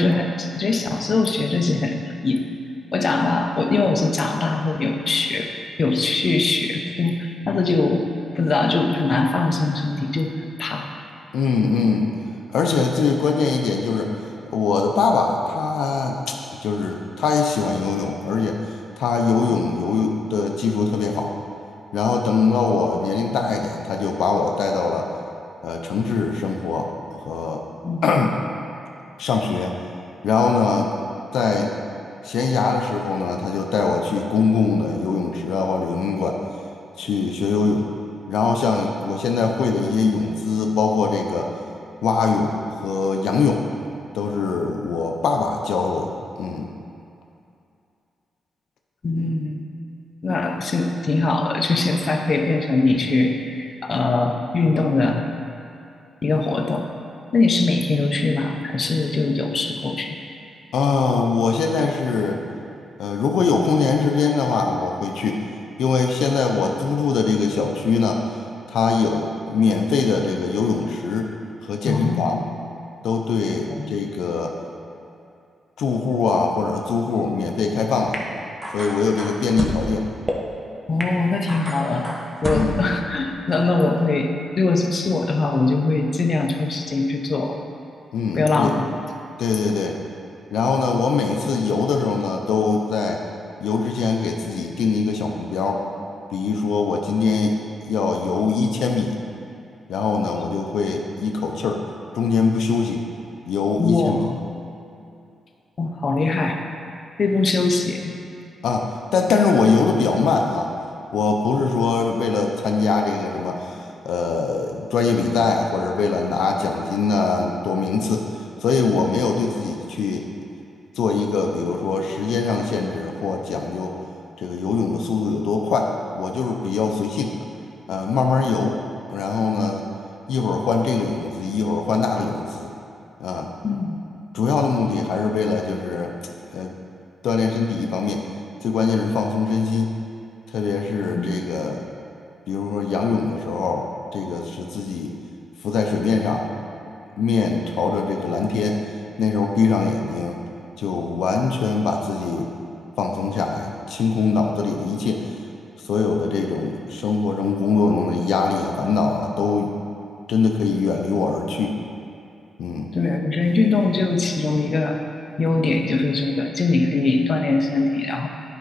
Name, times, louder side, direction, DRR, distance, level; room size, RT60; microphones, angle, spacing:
voice 1, 0.0-2.4 2.9-5.5 5.8-8.1 8.3-10.9 27.8-28.0 49.0-49.6 50.2-55.2 56.2-56.9 57.3-60.2 71.8-72.3 73.7-73.9 80.9-87.6 88.3-88.9 100.2-100.3 103.8-104.4 105.8-106.6 107.2-108.2 133.6-134.0 141.1-141.3 162.9-165.0 165.4-168.3, left 3 dB, 50° left, 3 dB, 0.6 m, -22 dB
voice 2, 11.3-12.1 12.5-14.1 14.5-16.4 16.6-21.3 21.9-25.1 25.6-27.6 28.0-28.3 29.2-29.8 30.2-30.9 31.3-31.7 32.2-36.4 37.0-37.9 38.3-41.5 42.0-43.7 44.1-46.1 46.4-46.7 60.7-62.4 63.0-65.4 65.8-68.2 68.7-71.3 71.6-72.4 73.0-74.5 75.8-78.2 78.7-80.1 82.5-82.8 88.1-88.7 89.4-90.0 90.5-93.2 93.6-95.8 96.3-97.6 97.9-99.1 99.9-101.8 102.1-103.0 103.5-104.2 108.6-110.7 111.1-118.2 118.6-120.3 121.0-123.9 124.4-127.3 127.9-128.8 129.1-129.8 130.3-132.7 133.2-133.5 134.3-136.1 136.5-136.7 137.2-138.2 138.6-139.9 140.5-141.8 142.5-143.9 144.1-145.1 145.6-146.4 147.2-148.8 149.2-150.4 150.8-152.5 153.0-155.3 155.8-159.8 160.3-161.8 162.6-162.9, left 5 dB, 85° left, 2 dB, 0.5 m, -22 dB
sound 1, 78.1-78.2 78.6-79.8 80.3-80.4 81.0-81.1 81.5-82.8, equal, 20° right, 1.0 m, -28 dB
9.2 x 5.2 x 4.0 m, 2.6 s
cardioid pair, 85°, 0 cm